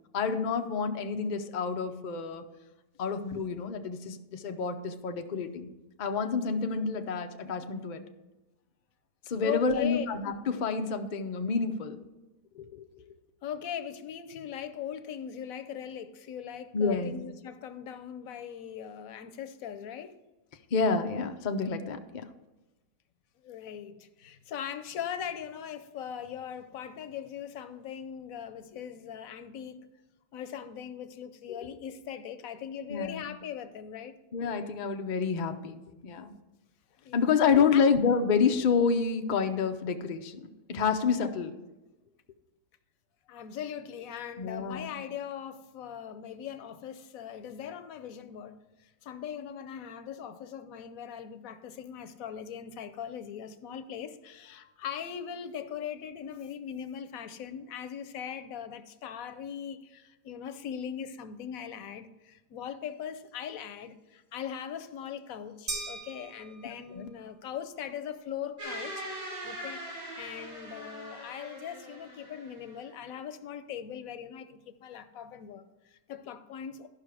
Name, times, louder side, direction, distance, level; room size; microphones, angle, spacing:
voice 1, 0.1-2.4 3.0-5.7 6.0-8.1 9.3-12.0 12.6-13.0 16.7-17.1 20.7-22.2 32.9-33.2 34.3-36.3 37.1-41.5 44.4-44.9 66.9-67.1, left 5 dB, 85° left, 0.4 m, -28 dB
voice 2, 9.4-10.1 13.4-20.2 23.4-29.9 30.3-34.1 37.0-37.2 37.7-37.9 43.3-76.9, left 9 dB, 65° left, 1.0 m, -40 dB
sound 1, 65.7-67.1, right 2 dB, 35° right, 1.9 m, -39 dB
sound 2, 68.6-73.0, right 1 dB, 85° right, 3.3 m, -42 dB
12.5 x 5.7 x 4.8 m
omnidirectional pair, 1.8 m